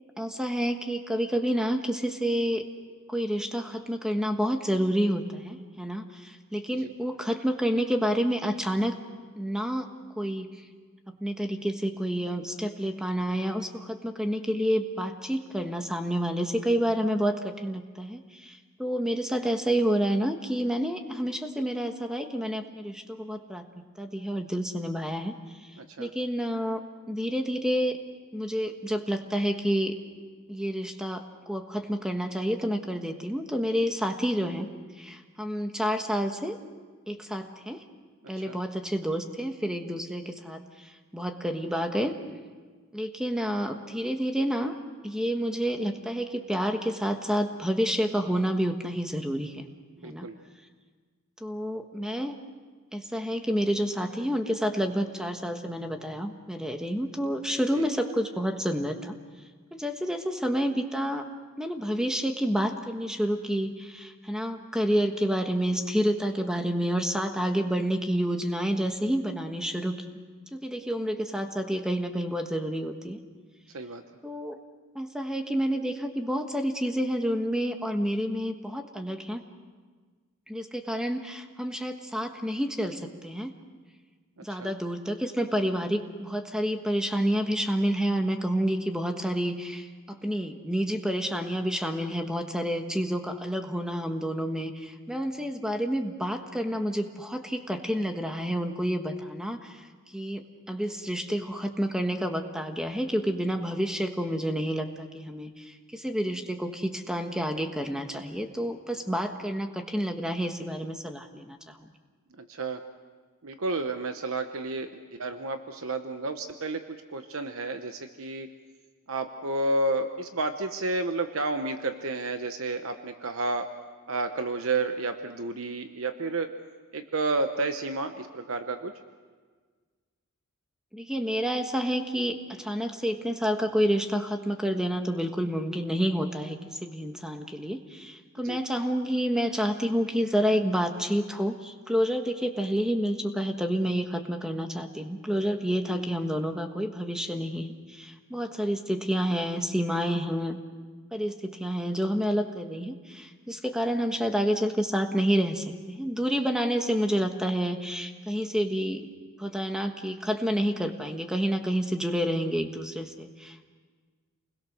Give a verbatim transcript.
ऐसा है कि कभी-कभी ना किसी से कोई रिश्ता ख़त्म करना बहुत ज़रूरी होता है, है ना? लेकिन वो ख़त्म करने के बारे में अचानक ना कोई अपने तरीके से कोई अ, स्टेप ले पाना या उसको ख़त्म करने के लिए बातचीत करना सामने वाले से कई बार हमें बहुत कठिन लगता है। तो मेरे साथ ऐसा ही हो रहा है ना कि मैंने हमेशा से मेरा ऐसा रहा है कि मैंने अपने रिश्तों को बहुत प्राथमिकता दी है और दिल से निभाया है। अच्छा, लेकिन अ, धीरे-धीरे मुझे जब लगता है कि ये रिश्ता को अब ख़त्म करना चाहिए तो मैं कर देती हूँ। तो मेरे साथी जो हैं, हम चार साल से एक साथ थे। पहले अच्छा, बहुत अच्छे दोस्त थे, फिर एक-दूसरे के साथ बहुत करीब आ गए। लेकिन अ, धीरे-धीरे ना ये मुझे लगता है कि प्यार के साथ-साथ भविष्य का होना भी उतना ही ज़रूरी है, है ना? बिल्कुल। तो मैं ऐसा है कि मेरे जो साथी हैं उनके साथ लगभग चार साल से मैंने बताया मैं रह रही हूँ, तो शुरू में सब कुछ बहुत सुंदर था। पर जैसे-जैसे समय बीता मैंने भविष्य की बात करनी शुरू की, है ना? करियर के बारे में, स्थिरता के बारे में और साथ आगे बढ़ने की योजनाएँ जैसे ही बनानी शुरू की, क्योंकि देखिए उम्र के साथ-साथ ये कहीं न कहीं बहुत ज़रूरी होती है। सही बात है। तो ऐसा है कि मैंने देखा कि बहुत सारी चीज़ें हैं जो उनमें और मेरे में बहुत अलग हैं, जिसके कारण हम शायद साथ नहीं चल सकते हैं। अच्छा, ज़्यादा दूर तक। इसमें पारिवारिक बहुत सारी परेशानियाँ भी शामिल हैं और मैं कहूँगी कि बहुत सारी अपनी निजी परेशानियाँ भी शामिल हैं, बहुत सारे चीज़ों का अलग होना हम दोनों में। मैं उनसे इस बारे में बात करना मुझे बहुत ही कठिन लग रहा है, उनको ये बताना कि अब इस रिश्ते को ख़त्म करने का वक़्त आ गया है, क्योंकि बिना भविष्य को मुझे नहीं लगता कि हमें किसी भी रिश्ते को खींच-तान के आगे करना चाहिए। तो बस बात करना कठिन लग रहा है, इसी बारे में सलाह लेना चाहूँगी। अच्छा। बिल्कुल, मैं सलाह के लिए तैयार हूँ, आपको सलाह दूँगा। उससे पहले कुछ क्वेश्चन है, जैसे कि आप अ, इस बातचीत से मतलब क्या उम्मीद करते हैं? जैसे आपने कहा अ, क्लोज़र या फिर दूरी या फिर एक अ, तय सीमा, इस प्रकार का कुछ? देखिए, मेरा ऐसा है कि अचानक से इतने साल का कोई रिश्ता ख़त्म कर देना तो बिल्कुल मुमकिन नहीं होता है किसी भी इंसान के लिए। तो मैं जी, चाहूँगी मैं चाहती हूँ कि ज़रा एक बातचीत हो। क्लोज़र देखिए पहले ही मिल चुका है, तभी मैं ये ख़त्म करना चाहती हूँ। क्लोज़र ये था कि हम दोनों का कोई भविष्य नहीं है। बहुत सारी स्थितियाँ हैं, सीमाएँ हैं, परिस्थितियाँ हैं जो हमें अलग कर रही हैं, जिसके कारण हम शायद आगे चल के साथ नहीं रह सकते हैं। दूरी बनाने से मुझे लगता है कहीं से भी होता है ना कि ख़त्म नहीं कर पाएँगे, कहीं न कहीं से जुड़े रहेंगे एक-दूसरे से।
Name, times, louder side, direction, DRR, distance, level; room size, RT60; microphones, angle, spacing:
voice 1, 0.2-2.6 3.1-9.0 9.4-9.9 10.2-10.5 11.2-23.7 24.0-25.3 26.0-26.8 27.1-28.0 28.3-30.0 30.5-34.7 35.0-36.6 37.1-37.8 38.3-40.6 41.1-42.2 42.9-44.7 45.0-49.6 50.0-50.3 51.4-52.3 52.9-59.2 59.7-61.3 61.6-70.0 70.5-73.2 74.2-74.6 74.9-79.4 80.5-83.5 84.4-99.8 100.1-111.8 130.9-150.6 151.1-159.1 159.4-163.7, equal, 5° right, 5 dB, 1.3 m, -29 dB
voice 2, 25.8-26.1 38.5-38.6 50.0-50.4 57.7-57.9 73.7-74.0 84.6-84.7 112.4-112.8 113.4-116.8 117.1-118.5 119.1-123.6 124.1-126.5 126.9-128.9 138.4-138.6 145.9-146.0, right 2 dB, 70° right, 7 dB, 0.9 m, -31 dB
28.5 x 21.0 x 6.4 m, 1.5 s
head